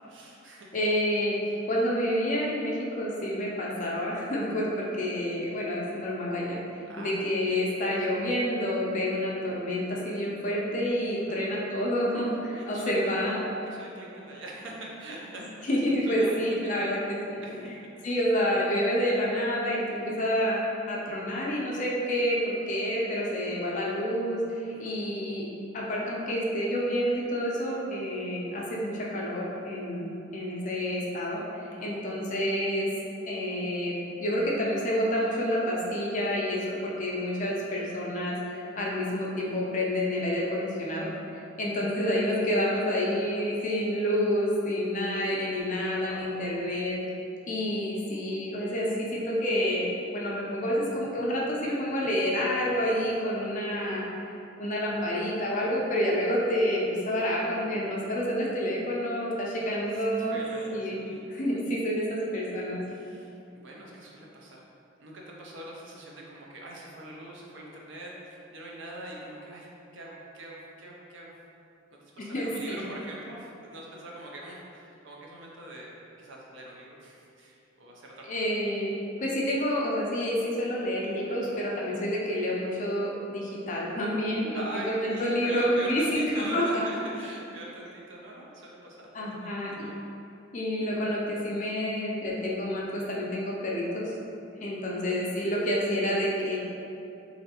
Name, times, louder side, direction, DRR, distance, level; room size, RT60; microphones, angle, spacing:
voice 1, 0.0-0.7 6.9-7.3 7.8-8.2 11.3-11.4 12.5-15.7 16.1-17.0 17.4-18.2 24.6-25.0 31.8-32.2 43.2-43.5 46.1-46.5 59.4-61.2 62.9-64.6 65.0-69.7 69.9-71.3 71.9-75.9 76.2-78.5 81.4-81.6 84.5-90.0 94.8-95.6, right 1 dB, 65° right, -3 dB, 0.5 m, -43 dB
voice 2, 0.7-6.6 7.0-13.4 15.6-17.7 18.0-25.5 25.7-32.9 33.3-41.1 41.6-47.0 47.5-54.0 54.6-60.4 60.7-61.0 61.3-62.8 72.2-72.8 78.3-86.6 89.1-89.9 90.5-94.1 94.6-96.6, equal, 40° left, -4 dB, 0.5 m, -28 dB
3.1 x 2.6 x 2.8 m, 2.7 s
head